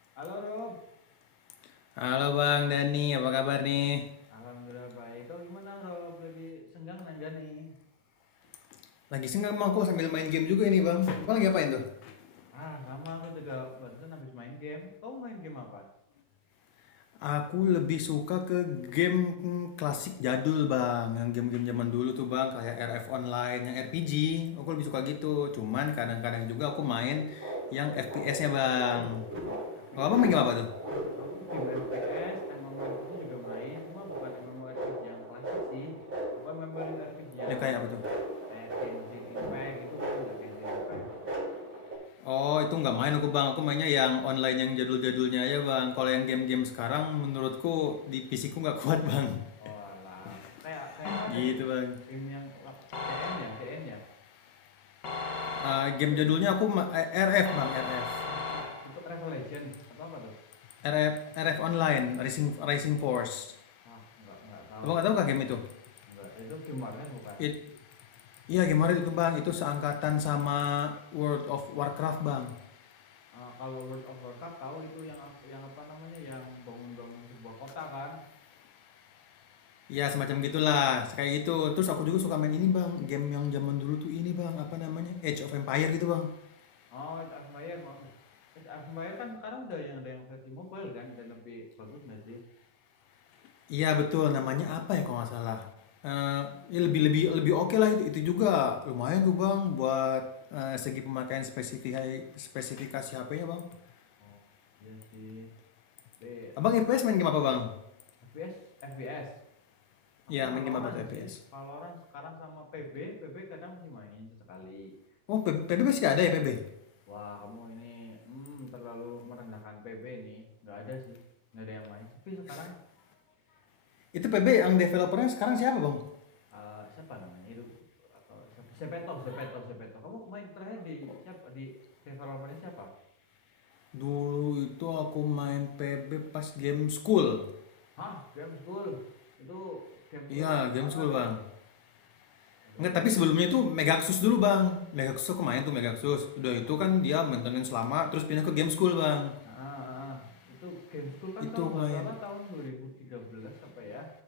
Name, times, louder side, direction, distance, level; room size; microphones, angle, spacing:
voice 1, 0.2-0.8 4.3-7.7 12.5-15.9 29.4-30.3 31.2-35.9 36.4-37.9 38.5-41.0 49.6-51.6 52.1-54.0 56.1-56.4 58.3-60.4 63.9-65.2 66.1-67.4 73.3-78.2 86.9-88.1 88.6-92.4 104.2-104.4 104.8-105.5 106.2-106.7 108.3-109.3 110.3-114.9 117.1-121.2 121.5-122.8 123.1-123.2 123.5-123.7 126.5-127.7 128.0-132.9 138.0-139.0 139.4-141.4 142.6-143.1 146.4-146.8 149.4-154.1, left 3 dB, 60° left, 2.7 m, -42 dB
voice 2, 2.0-4.1 9.1-11.9 17.2-27.3 27.7-29.3 30.0-30.7 37.5-38.0 42.3-49.4 50.3-50.4 51.1-51.9 55.6-58.1 60.8-63.5 64.8-65.7 67.4-67.6 68.5-72.5 79.9-86.3 93.7-95.6 96.0-103.7 106.6-107.7 110.3-111.3 115.3-116.6 124.1-126.0 133.9-137.5 140.3-141.4 142.8-149.3 151.4-152.1, left 9 dB, 90° left, 2.1 m, -28 dB
sound 1, 26.6-42.0, right 1 dB, 35° right, 5.0 m, -37 dB
sound 2, 51.1-51.7 52.9-53.8 55.0-56.2 57.5-59.1, left 3 dB, 45° left, 1.7 m, -37 dB
13.5 x 7.8 x 2.9 m
omnidirectional pair, 3.5 m